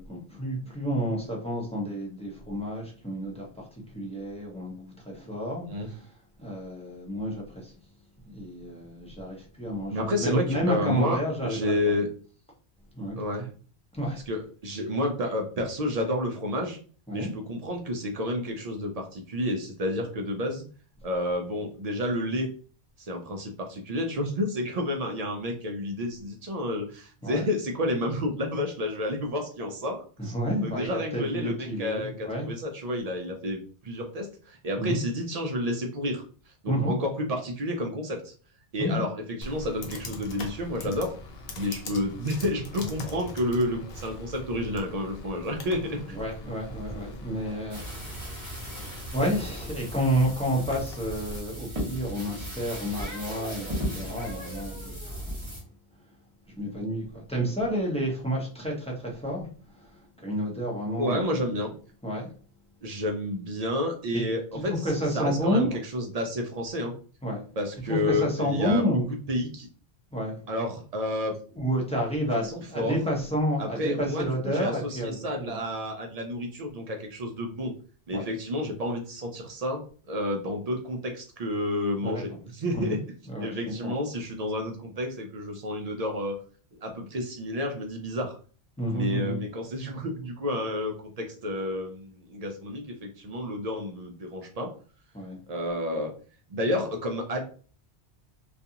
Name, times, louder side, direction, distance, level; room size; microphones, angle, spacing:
voice 1, 0.0-7.7 8.2-12.0 12.9-13.2 13.9-14.2 17.1-17.3 27.2-27.4 30.2-32.5 34.8-35.0 36.7-36.9 38.8-39.0 46.1-48.5 49.1-55.6 56.5-61.4 62.0-62.3 64.1-64.2 64.5-65.8 67.2-67.4 67.9-69.1 70.1-70.4 71.6-75.6 78.1-78.3 82.0-82.4 82.7-83.0 83.3-83.9 88.8-89.4 95.1-95.4, equal, 5° left, 0.6 m, -30 dB
voice 2, 9.9-11.2 11.4-12.1 13.2-13.5 14.3-16.8 17.1-20.7 21.0-22.5 23.0-30.3 30.6-38.3 38.7-41.1 41.6-46.2 61.0-61.7 62.8-64.7 65.1-66.9 67.6-68.8 69.3-69.7 70.5-71.3 72.5-73.0 73.6-77.7 78.1-83.0 83.4-86.4 86.8-88.4 88.9-94.7 95.5-96.1 96.5-97.4, left 1 dB, 55° right, 0.4 m, -30 dB
Computer keyboard, 39.4-51.4, left 1 dB, 70° left, 0.8 m, -41 dB
sound 1, 47.7-55.6, equal, 30° right, 1.0 m, -36 dB
2.5 x 2.3 x 2.7 m
omnidirectional pair, 1.1 m